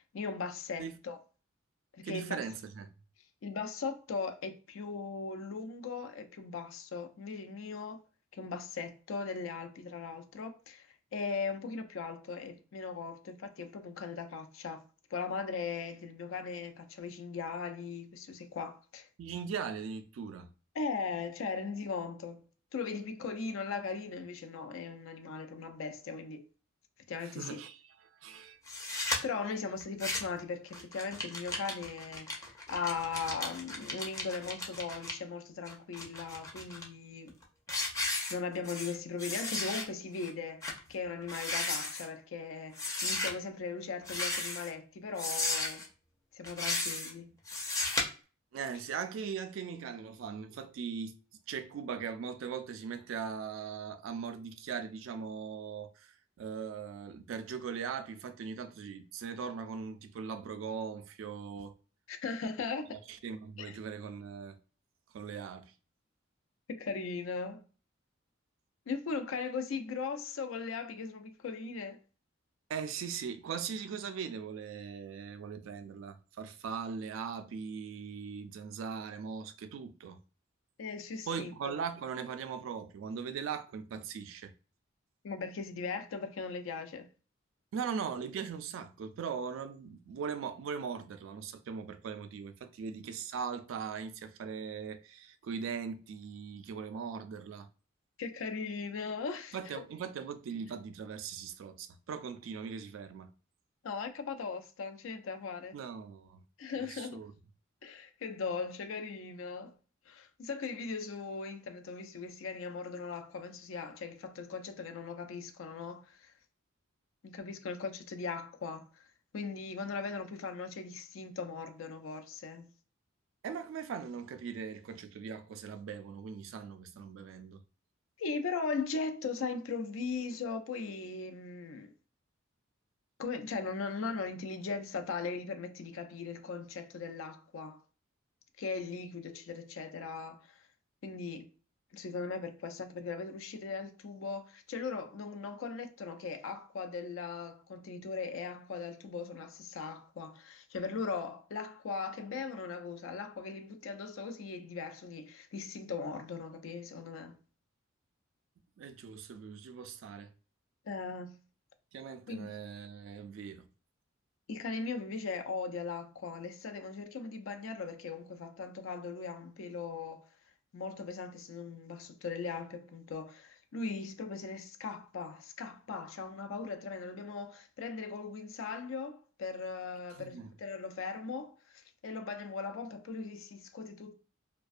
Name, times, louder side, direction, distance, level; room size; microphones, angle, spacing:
voice 1, 0.1-1.2 1.9-2.4 3.4-8.0 8.3-10.9 11.1-14.8 15.1-19.1 20.7-22.4 22.7-26.5 27.1-27.6 29.2-37.4 38.3-45.9 46.3-47.3 62.1-63.0 66.7-67.6 68.9-72.0 80.8-81.9 85.2-87.1 98.2-99.9 103.8-105.8 106.6-107.2 107.8-109.7 110.1-116.3 117.2-118.9 119.3-122.7 128.2-131.9 133.2-137.8 138.6-140.6 141.0-141.5 141.9-157.4 160.9-161.3 162.3-162.6 164.5-170.3 170.7-184.1, left 4 dB, 80° left, 0.4 m, -39 dB
voice 2, 2.0-2.9 19.2-20.5 27.2-28.6 48.5-51.2 51.5-61.7 63.1-64.6 65.1-65.7 72.7-80.2 81.3-84.5 87.7-97.7 99.5-103.3 105.7-106.4 106.8-107.3 123.4-127.6 158.8-160.3 161.9-163.7 180.1-180.5, right 6 dB, 75° right, 0.3 m, -40 dB
sound 1, 28.7-29.2 29.8-30.4 30.7-35.1 35.7-36.8 37.3-37.4 37.7-38.9 39.2-39.8 40.2-40.3 40.6-40.8 41.2-42.1 42.7-43.3 44.0-44.7 45.2-45.8 46.4-47.1 47.5-48.0, left 2 dB, 15° left, 0.5 m, -35 dB
2.4 x 2.1 x 2.5 m
head